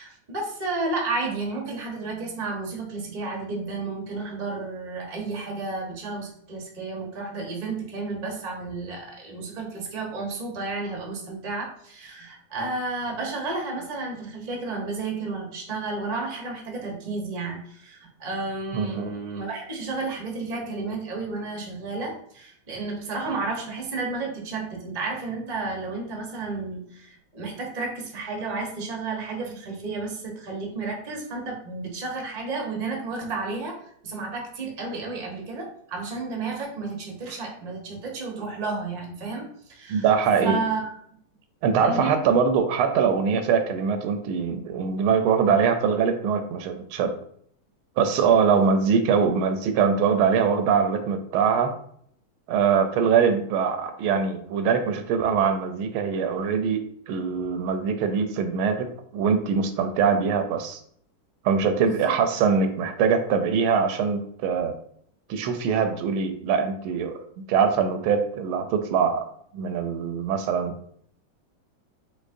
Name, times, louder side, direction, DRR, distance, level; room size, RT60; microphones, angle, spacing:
voice 1, 0.0-33.8 34.0-40.1 40.4-40.9 41.8-42.2 61.8-62.1, right 3 dB, 35° right, 0 dB, 0.7 m, -32 dB
voice 2, 18.7-19.1 39.9-40.6 41.6-47.1 48.0-51.8 52.5-58.9 59.1-60.8 61.4-64.7 65.3-67.2 67.5-69.2 69.5-70.7, right 6 dB, 80° right, 7 dB, 1.4 m, -23 dB
5.2 x 3.6 x 2.6 m, 0.65 s
omnidirectional pair, 2.3 m